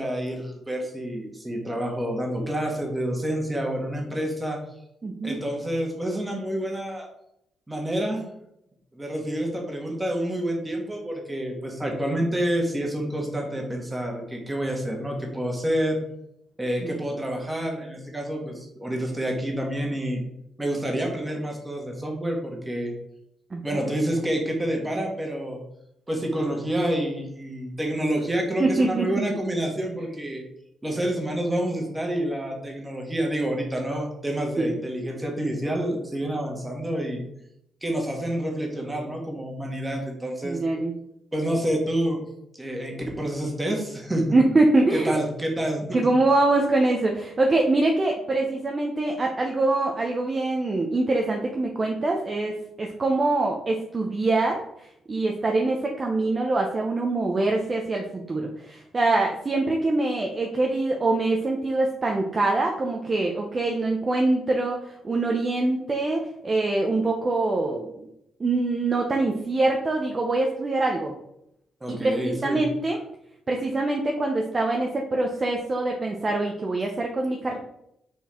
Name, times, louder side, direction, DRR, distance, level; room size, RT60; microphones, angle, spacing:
voice 1, 0.0-4.6 5.2-7.1 7.7-8.2 8.9-16.0 16.6-20.2 20.6-22.9 23.6-25.6 26.1-30.4 30.8-37.2 37.8-40.6 41.3-42.2 42.6-44.4 44.9-45.8 71.8-72.6, right 1 dB, 10° right, 0 dB, 1.6 m, -28 dB
voice 2, 5.0-5.4 16.8-16.9 23.5-23.9 28.6-29.0 34.6-34.7 40.4-40.9 44.3-45.1 45.9-68.1 68.4-71.1 71.9-73.0 73.5-77.6, right 2 dB, 25° right, 1 dB, 0.7 m, -24 dB
5.8 x 4.6 x 4.4 m, 0.78 s
cardioid pair, 145°, 0 cm